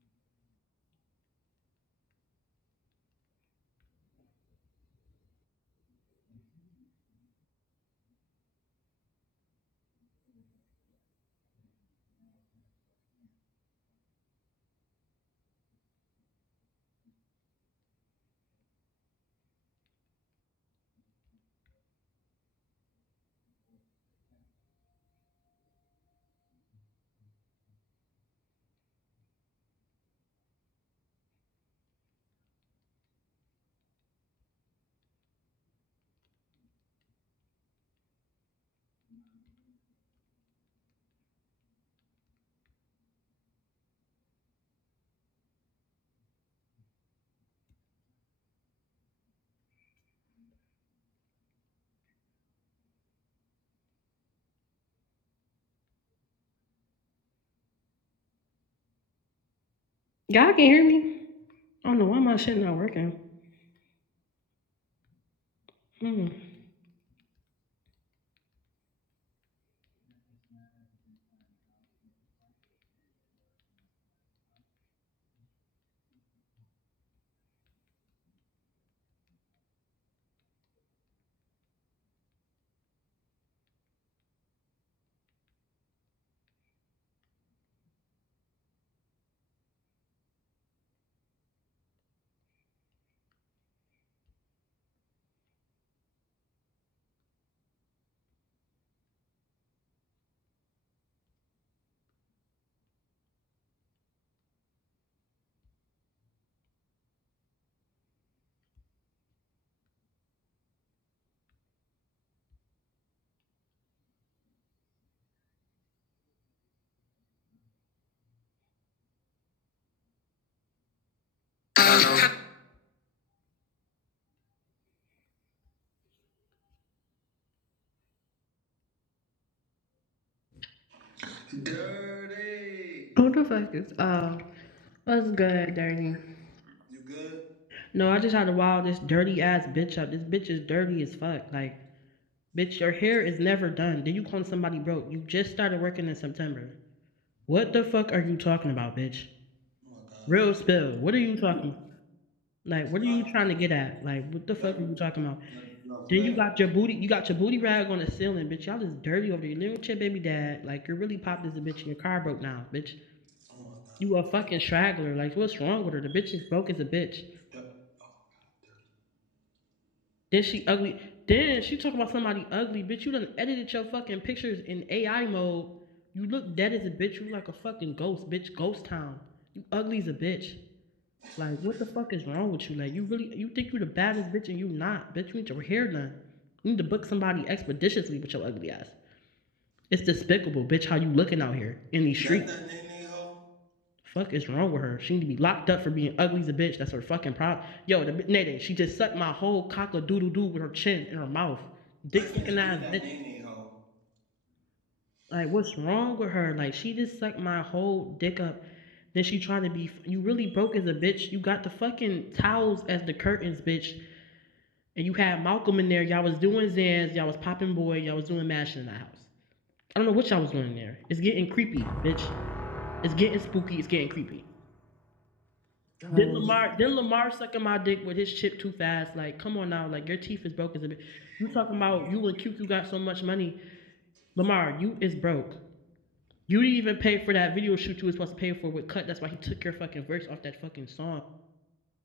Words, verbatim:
Y'all can hear me? I don't know why my shit not working. Hmm. Dirty. What the fuck is uh what's good, Dirty? You good? No, I just had to wild this dirty ass bitch up. This bitch is dirty as fuck. Like, bitch, your hair is never done. Then you call somebody broke. You just started working in September. What the fuck are you talking about, bitch? Oh my God. Real spill. What are you talking? Like, what are you trying to get at? Like, what the fuck are you talking about? Then you got your booty, you got your booty rag on the ceiling, bitch. Y'all just dirty over there. You live with your baby dad. Like, you're really popped as a bitch and your car broke now, bitch. Oh my God. You a fucking straggler. Like, what's wrong with her? The bitch is broke as a bitch. Oh my God, dirty. Then she ugly. Then she talk about somebody ugly, bitch. You done edited your fucking pictures in A I mode. You look dead as a bitch. You like a fucking ghost, bitch. Ghost town. You ugly as a bitch. Like, what the fuck is wrong with you? Like, you really, you think you the baddest bitch and you not, bitch. You need your hair done. You need to book somebody expeditiously with your ugly ass. It's despicable, bitch, how you looking out here in these streets. Fuck is wrong with her? She need to be locked up for being ugly as a bitch. That's her fucking problem. Yo, the Nene, she just sucked my whole cock-a-doodle-doo with her chin in her mouth. Dick sucking ass bitch. Like, what's wrong with her? Like, she just sucked my whole dick up. Then she tried to be, you really broke as a bitch. You got the fucking towels as the curtains, bitch. And you had Malcolm in there. Y'all was doing Zans. Y'all was popping boy. Y'all was doing mashing in the house. I don't know what y'all was doing there. It's getting creepy, bitch. It's getting spooky. It's getting creepy. Um, then Lamar, then Lamar sucking my dick with his chip too fast. Like, come on now. Like, your teeth is broke as a bitch. You talking about you and Q Q got so much money. Lamar, you is broke. You didn't even pay for that video shoot you was supposed to pay for with Cut. That's why he took your fucking verse off that fucking song.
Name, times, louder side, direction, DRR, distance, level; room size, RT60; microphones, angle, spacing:
voice 1, 60.3-61.2 61.8-63.1 66.0-66.4 121.8-122.3 133.2-134.7 135.1-136.4 137.7-141.7 142.5-146.7 147.5-149.3 150.3-151.7 152.7-155.7 156.1-162.9 164.0-167.2 170.3-175.7 176.1-179.2 179.7-180.5 181.4-186.1 186.6-188.9 189.9-192.4 194.1-201.6 202.1-203.0 205.3-208.8 209.1-214.3 215.0-219.1 220.0-222.3 223.0-224.4 226.1-233.8 234.4-235.4 236.5-241.2, left 4 dB, 40° left, 12 dB, 0.5 m, -27 dB
voice 2, 130.9-133.2 136.9-137.4 149.8-150.3 153.0-153.5 154.6-154.9 155.5-156.4 161.3-161.4 161.7-161.8 163.4-164.3 166.1-166.5 167.5-167.7 168.0-168.8 181.2-181.9 192.2-193.4 202.1-203.7 205.2-205.5 210.4-210.7 223.1-223.4 226.0-226.6 231.1-232.1 234.1-234.3, right 3 dB, 55° right, 0 dB, 3.0 m, -42 dB
voice 3, 221.8-224.0 224.5-224.9 226.0-226.4, equal, 10° left, 6 dB, 1.2 m, -36 dB
14.5 x 8.0 x 8.2 m, 0.94 s
head